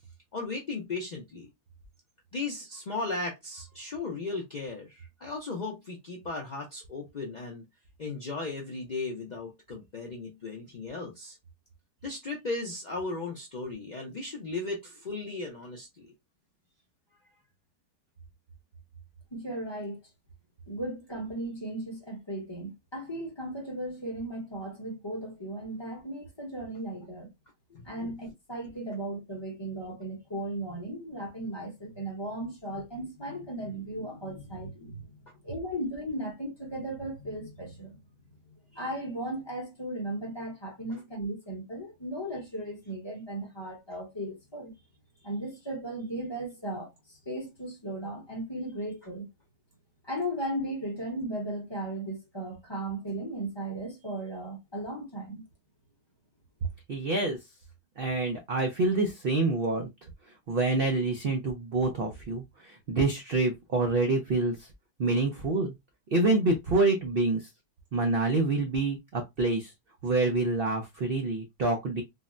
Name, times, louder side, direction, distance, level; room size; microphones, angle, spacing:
voice 1, 0.3-1.5 2.3-7.6 8.0-11.4 12.0-16.1 27.7-27.9 35.3-35.4, left 3 dB, 80° left, 0.4 m, -36 dB
voice 2, 19.3-20.0 20.7-27.3 27.8-35.1 35.4-38.0 38.7-44.7 45.2-46.9 47.3-49.3 50.0-55.4, right 1 dB, 20° left, 0.8 m, -36 dB
voice 3, 56.9-57.4 58.0-59.9 60.5-64.7 65.0-65.7 66.1-67.5 67.9-69.7 70.0-72.0, right 2 dB, 70° right, 0.5 m, -27 dB
3.7 x 2.1 x 2.4 m
omnidirectional pair, 1.7 m